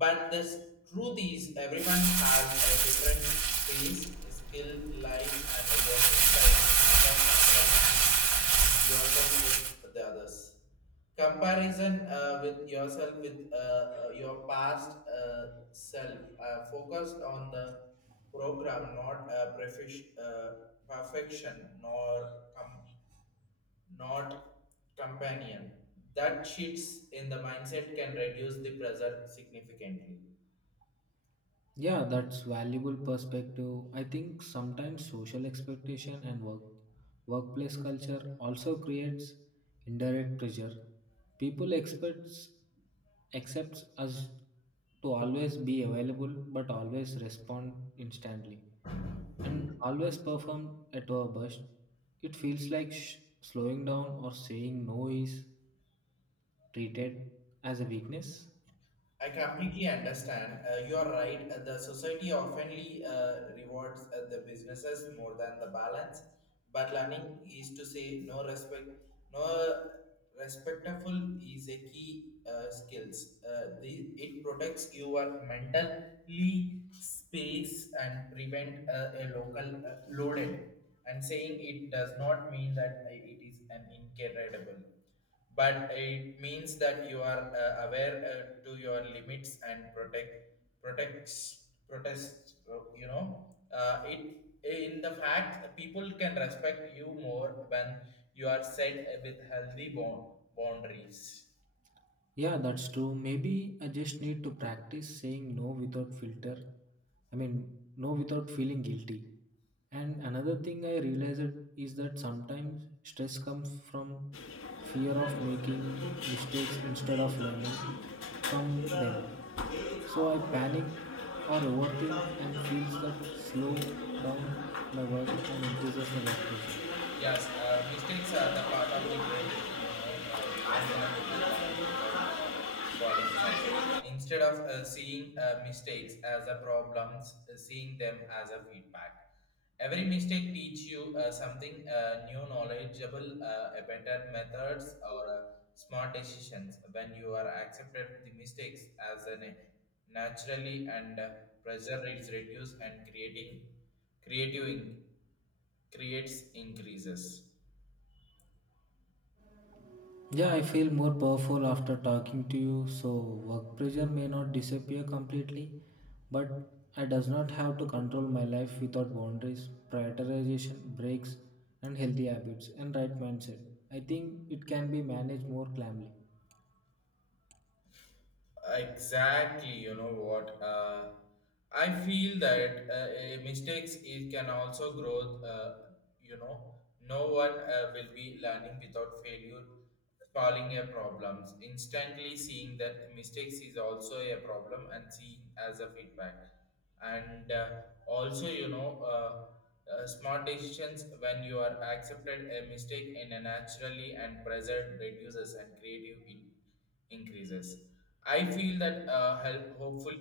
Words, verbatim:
But the s- truth is, everyone has a different pace, skill, life, and a working style depends on yourself with the others. Comparison uh, with yourself with uh, uh, your past uh, self, uh, focused on the program, not a prefish, uh, perfection, nor com- not companion. That shifts in the mindset can reduce the pressure significantly. Yeah, that's valuable perspective. I think sometimes social expectation and work workplace culture also creates indirect pressure. People expects accepts us to always be available but always respond instantly and always perform at our best. It feels like sh- slowing down or saying no is treated as a weakness. I completely understand. Uh, you are right. Uh, The society oftenly uh, rewards uh, the businesses more than the balance, but learning is to say no respect. No respectful is a key uh, skills. Uh, the, it protects your mentally space and prevent uh, a local uh, loaded. And saying it does not mean that uh, it is an incredible, but it means that you are uh, aware uh, to your limits and protect protects protest uh, you know uh, it in the fact people can respect you more when you are set with healthy bo- boundaries. Yeah, that's true. Maybe I just need to practice saying no without filter. I mean, no without feeling guilty. And another thing I realized is that sometimes stress comes from fear of making mistakes instead of learning from them. So I panic or overthink and feels that slow down my work and increases the work pressure. Yes, uh, mistakes are the part of the growth. You know, uh, you don't have to do that without falling down. Instead of uh, seeing uh, mistakes as a problems, uh, seeing them as a feedback. Every mistake teach you uh, something uh, new, knowledgeable, uh, a better methods or uh, smart decisions. When you are accepted the mistakes as a naturally and uh, pressure is reduced and creating creating creates increases. Yeah, I feel more powerful after talking to you. So work pressure may not disappear completely, but I does not have to control my life without boundaries, prioritization, breaks, and healthy habits and right mindset. I think it can be managed more calmly. Exactly, you know what? Uh, I feel that uh, uh, mistakes it can also grow. Uh, you know, no one uh, will be learning without failure, solving a problems. Instantly seeing that mistakes is also a problem and seeing as a feedback, and uh, also you know. Uh, uh, smart decisions when you are accepted a mistake in a naturally and present reduces and creative in increases. I feel that uh, help hopefully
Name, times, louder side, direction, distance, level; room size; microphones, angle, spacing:
voice 1, 0.0-3.4 3.7-8.1 8.8-10.5 11.2-17.8 18.3-20.6 20.9-22.8 23.9-24.4 25.0-25.7 26.2-30.2 48.8-49.8 59.2-66.2 66.7-68.9 69.3-70.0 70.3-80.7 81.0-84.8 85.5-90.4 90.8-91.6 91.9-92.3 92.7-93.4 93.7-94.3 94.6-98.0 98.3-100.3 100.5-101.4 127.1-132.6 133.0-133.7 134.0-139.2 139.8-145.5 145.8-149.5 150.1-151.4 151.6-153.6 154.3-155.0 155.9-157.4 177.9-178.1 178.6-181.1 181.7-185.8 186.2-186.6 187.0-189.7 190.3-196.5 197.0-199.4 199.9-206.4 207.1-207.8 208.2-210.2, left 2 dB, 30° left, 4.7 m, -37 dB
Crumpling crinkling, 1.8-9.7, right 5 dB, 75° right, 4.1 m, -25 dB
voice 2, 31.8-36.6 37.3-39.3 39.9-40.8 41.4-42.5 43.3-44.3 45.0-48.6 49.4-51.6 52.2-53.2 53.4-55.4 56.7-57.1 57.6-58.4 102.4-106.6 107.3-107.7 108.0-109.2 109.9-114.2 114.8-117.8 118.4-119.2 120.1-120.9 121.4-124.6 124.9-126.9 159.4-165.7 166.3-166.5 166.9-171.4 171.8-176.1, equal, 35° right, 2.4 m, -35 dB
sound 1, 114.3-134.0, left 4 dB, 75° left, 1.4 m, -37 dB
28.5 x 11.5 x 9.5 m
head